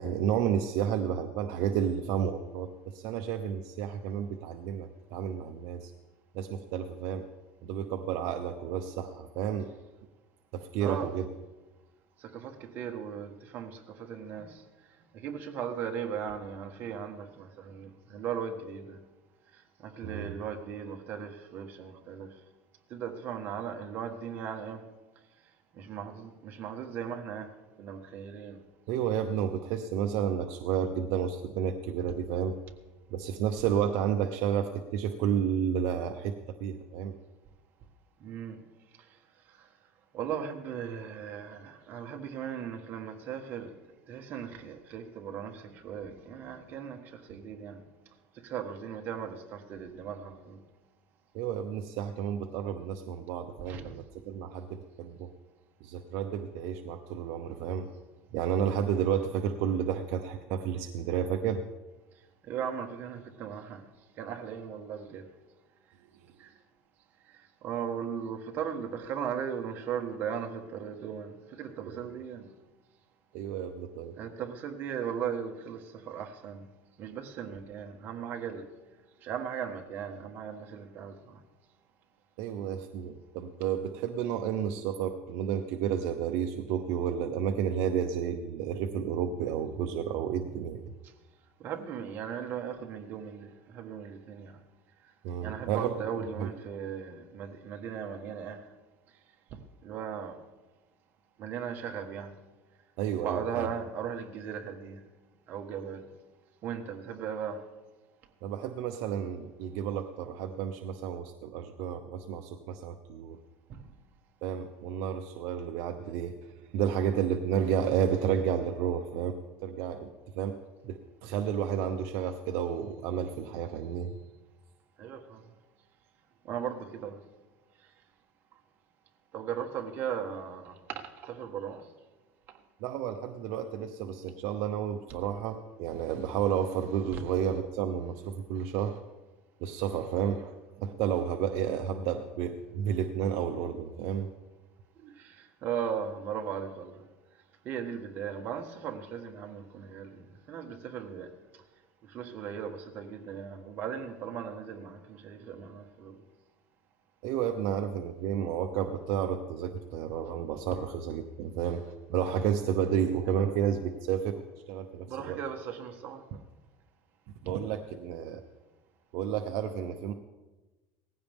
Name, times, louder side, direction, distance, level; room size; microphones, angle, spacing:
voice 1, 0.0-5.9 6.3-7.2 7.6-9.7 10.5-11.3 20.0-20.3 28.9-32.6 33.1-36.3 36.6-37.1 51.3-55.3 55.8-57.9 58.3-61.6 71.8-71.9 73.3-74.1 82.4-90.8 95.2-95.9 96.4-96.5 103.0-103.7 108.4-113.4 114.4-120.1 120.3-120.6 120.8-124.1 132.8-139.0 139.6-140.5 140.8-144.3 157.2-165.4 167.4-168.4 169.1-170.1, right 8 dB, 65° right, 0.8 m, -31 dB
voice 2, 10.8-11.1 12.2-14.6 15.1-19.0 19.8-22.3 22.9-24.8 25.8-27.5 27.8-28.6 38.2-38.6 40.1-43.7 44.1-47.8 48.4-50.6 53.7-54.0 62.5-63.8 64.2-65.2 66.4-66.5 67.6-72.5 74.2-76.6 77.0-78.7 79.2-81.4 91.6-94.6 95.4-98.6 99.8-100.4 101.4-102.3 103.2-105.0 105.5-106.0 106.6-107.6 113.7-113.8 125.0-125.4 126.5-127.2 129.3-131.8 137.1-137.2 145.0-147.0 147.6-151.3 152.1-156.2 165.0-166.2, right 8 dB, 40° right, 1.5 m, -37 dB
18.5 x 15.0 x 3.6 m
cardioid pair, 150°, 5 cm